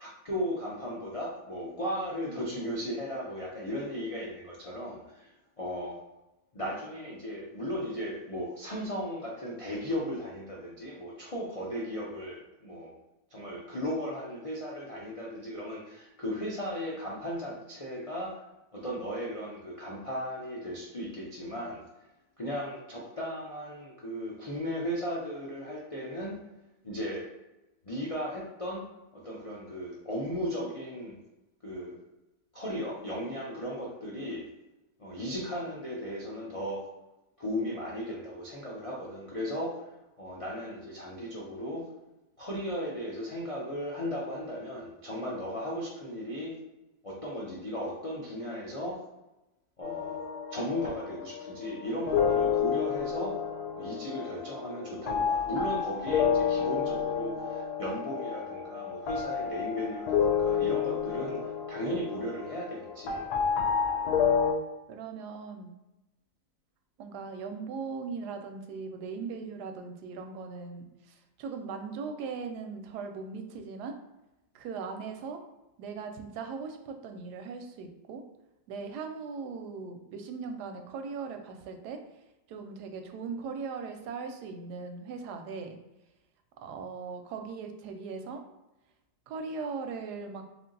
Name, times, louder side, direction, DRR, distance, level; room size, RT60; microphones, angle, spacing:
voice 1, 0.0-5.3 5.6-5.9 6.5-12.9 13.3-18.4 18.7-21.8 22.4-26.3 26.8-27.3 27.8-28.8 29.1-31.2 31.6-32.0 32.5-34.4 35.0-36.8 37.4-39.8 40.2-41.8 42.4-46.5 47.0-49.0 49.8-50.2 50.5-53.4 53.7-61.4 61.7-63.2, equal, 60° left, -6 dB, 0.3 m, -36 dB
sound 1, 49.8-64.5, left 7 dB, 80° left, 1.1 m, -30 dB
voice 2, 64.9-65.7 67.0-74.0 74.5-75.4 75.8-78.2 78.7-82.0 82.5-85.8 86.6-88.4 89.3-90.4, right 5 dB, 90° right, 6 dB, 1.1 m, -39 dB
3.4 x 2.6 x 3.8 m, 0.97 s
omnidirectional pair, 1.7 m